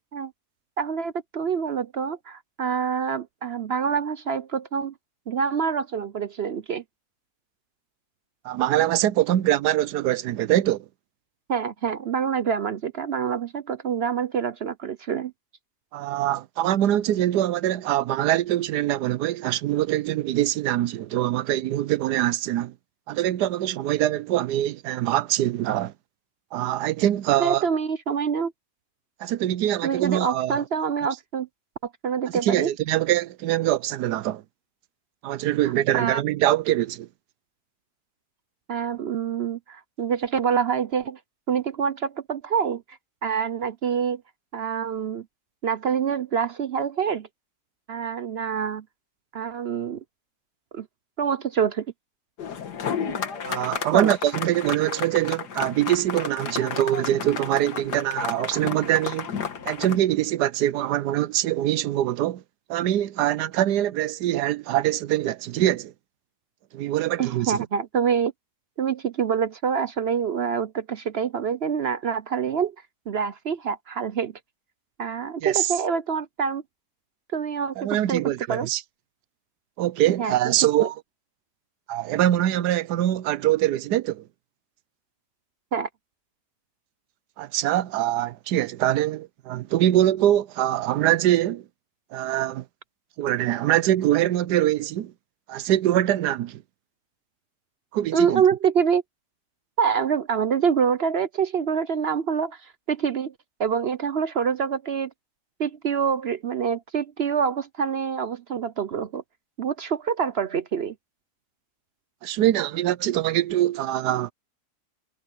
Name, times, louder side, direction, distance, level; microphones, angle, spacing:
voice 1, 0.8-4.9 5.3-6.8 11.5-15.3 27.4-28.5 29.8-31.5 32.0-32.7 35.9-36.2 38.7-41.2 41.5-44.2 44.5-45.2 45.6-47.3 47.9-48.8 49.3-50.0 50.7-50.9 51.2-51.9 53.9-54.1 67.2-68.3 68.8-72.7 73.1-74.3 75.0-76.6 77.3-78.2 78.5-78.7 80.2-80.9 85.7-85.9 98.1-99.0 99.8-103.3 103.6-105.1 105.6-109.2 109.6-110.9, right 7 dB, 55° right, 0.7 m, -26 dB
voice 2, 8.4-10.9 15.9-22.7 23.1-25.9 26.5-27.6 29.2-30.6 32.4-34.4 35.2-37.1 53.4-59.3 59.6-62.4 62.7-65.9 66.7-67.7 75.4-75.7 77.8-78.8 79.8-80.9 81.9-84.2 87.4-91.6 92.1-92.6 93.2-95.1 95.5-96.6 97.9-98.4 112.2-114.3, right 13 dB, 80° right, 1.2 m, -23 dB
Semana Santa-Cordoba, 52.4-60.0, left 6 dB, 90° left, 2.1 m, -32 dB
omnidirectional pair, 1.7 m